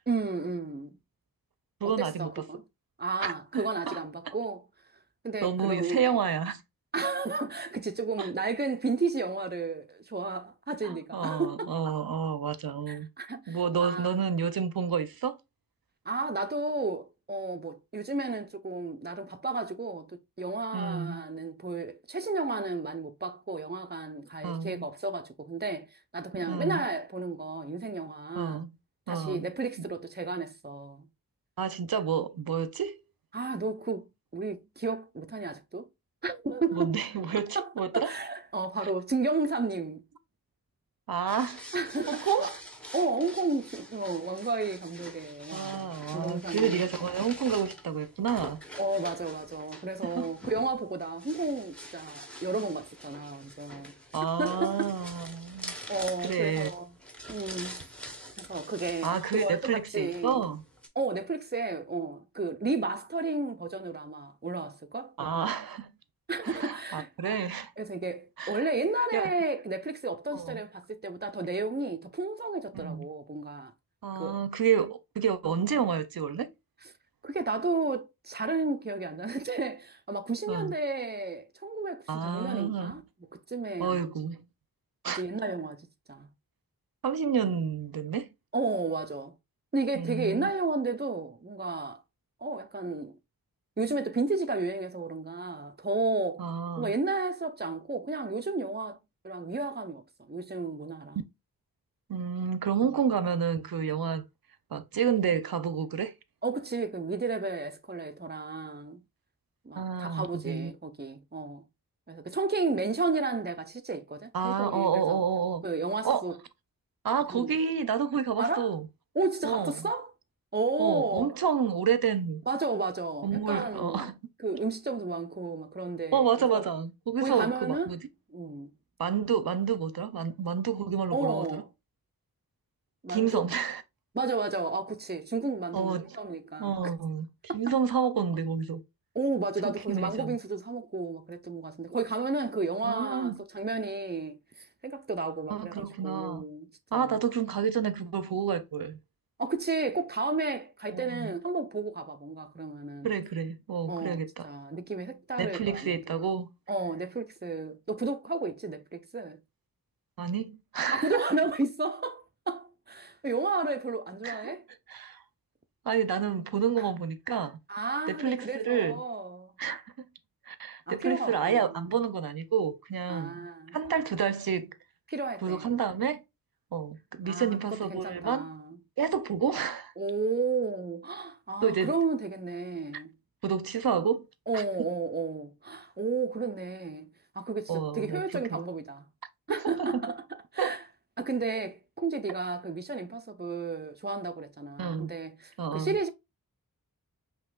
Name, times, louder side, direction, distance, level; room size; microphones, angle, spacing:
voice 1, 0.1-1.0 1.8-2.6 3.0-4.7 5.2-6.2 6.9-11.7 12.9-14.2 16.1-28.6 29.1-31.1 33.3-35.9 36.2-37.0 37.5-40.0 41.7-42.5 42.9-46.8 48.8-53.9 54.4-54.9 55.9-56.9 57.3-57.8 58.4-60.4 61.0-65.5 66.3-67.1 67.8-73.7 74.2-74.4 77.2-83.0 83.5-84.1 85.1-86.3 88.5-89.3 89.7-92.0 92.4-93.1 93.8-96.4 96.8-99.0 99.2-101.2 102.8-103.0 106.4-109.0 109.6-111.6 112.1-115.2 115.6-116.4 117.3-117.5 118.4-118.7 119.1-120.1 120.5-121.3 122.5-124.1 124.4-126.7 127.2-127.9 128.3-128.7 131.1-131.7 133.0-133.5 134.1-136.8 139.1-147.2 149.4-153.1 153.9-156.1 156.7-159.4 160.9-164.6 166.8-166.9 167.7-169.5 170.9-171.7 173.1-173.8 175.1-175.8 177.2-178.8 180.0-183.1 184.5-187.1 187.3-189.0 189.5-190.8 191.2-196.1, right 3 dB, 25° right, 0.7 m, -32 dB
voice 2, 1.8-2.3 3.2-4.0 4.3-4.4 5.4-6.6 8.2-8.3 10.8-13.1 13.5-15.4 20.7-21.2 24.4-24.9 26.3-26.8 28.4-28.7 29.1-29.5 31.6-33.0 36.7-38.1 41.1-41.6 42.1-42.5 45.5-48.6 50.0-50.3 54.1-55.7 56.2-56.7 59.0-60.6 65.2-65.9 66.4-67.7 68.4-68.6 69.1-69.3 70.3-70.6 72.7-73.1 74.0-76.5 80.5-80.7 82.1-82.9 83.8-84.4 85.0-85.2 87.0-88.3 89.9-90.5 96.4-96.9 102.1-104.3 104.7-106.1 109.8-110.7 114.3-115.6 116.0-116.2 117.0-118.9 119.4-119.9 120.8-122.4 123.2-124.2 126.1-128.0 129.0-131.6 133.1-133.8 135.7-136.2 136.6-137.3 137.5-138.8 139.6-140.3 142.8-143.4 145.5-146.4 146.9-149.0 150.9-151.3 153.0-154.4 155.4-156.5 160.2-161.2 164.2-164.5 164.9-165.2 165.9-167.6 168.1-169.0 169.6-169.8 170.5-173.5 173.7-174.7 175.4-176.2 176.7-178.5 179.0-179.9 181.6-181.9 182.9-183.0 183.4-184.3 184.5-184.6 187.7-188.6 189.5-190.0 190.6-190.7 194.8-195.1 195.6-196.0, right 7 dB, 75° right, 0.7 m, -29 dB
sound 1, 41.3-60.9, equal, 5° left, 1.1 m, -45 dB
5.6 x 3.0 x 2.3 m
wide cardioid pair, 60°, 36 cm